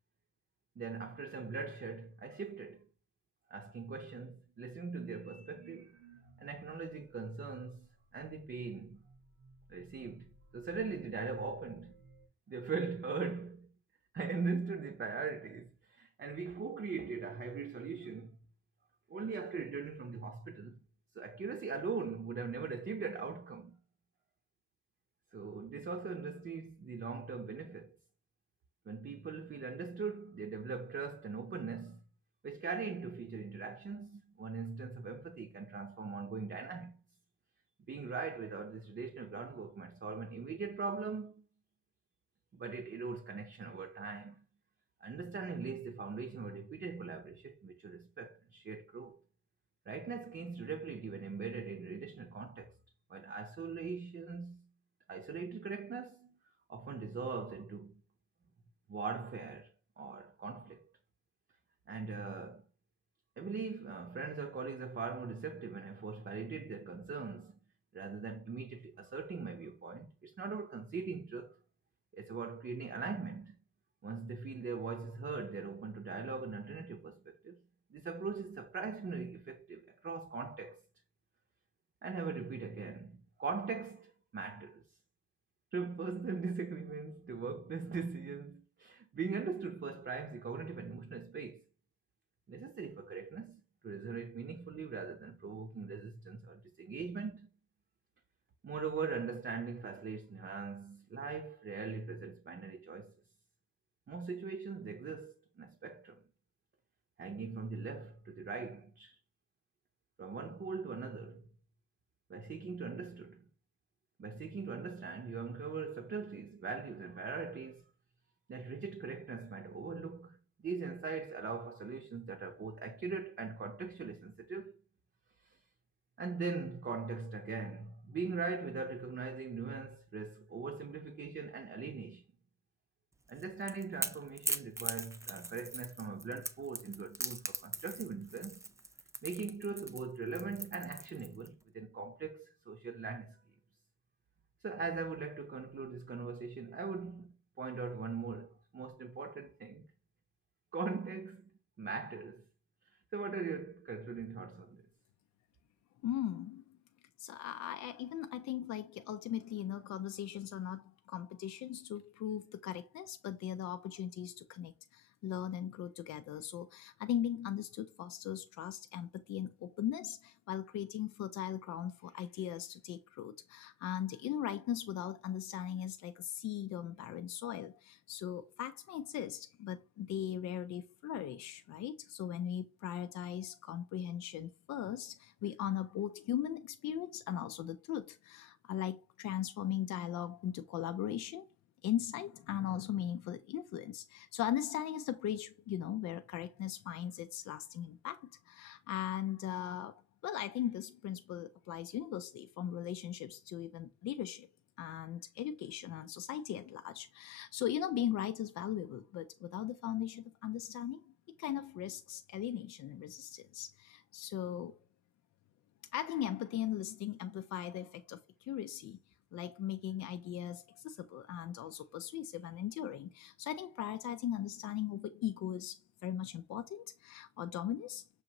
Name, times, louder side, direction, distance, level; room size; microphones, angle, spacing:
voice 1, 0.8-2.9 3.5-6.0 6.4-9.0 9.7-12.0 12.5-13.7 14.1-18.4 19.1-20.8 21.1-23.8 25.3-28.0 28.9-32.0 32.4-37.0 37.9-41.4 42.5-44.4 45.0-49.2 49.9-52.7 53.1-54.7 55.1-56.4 56.7-57.9 58.9-60.8 61.9-62.6 63.4-67.6 67.9-71.6 72.1-73.6 74.0-77.6 77.9-80.8 82.0-84.8 85.7-91.6 92.5-97.5 98.6-103.1 104.1-106.2 107.2-109.2 110.2-111.5 112.3-113.5 114.2-117.9 118.5-124.8 126.2-132.2 133.3-138.7 139.2-143.4 144.6-149.9 150.7-152.4 153.1-154.8, right 5 dB, 35° right, 0.8 m, -41 dB
sound 1, 5.0-6.6 7.4-12.3, right 4 dB, 70° right, 1.3 m, -60 dB
Crackle / Crack, 133.3-141.5, right 2 dB, 10° right, 0.3 m, -40 dB
voice 2, 156.0-156.6 157.2-191.4 191.8-204.5 204.8-211.1 211.4-214.7 215.9-219.0 219.3-228.0, left 11 dB, 65° left, 0.4 m, -39 dB
6.3 x 2.5 x 2.9 m
cardioid pair, 90°, 30 cm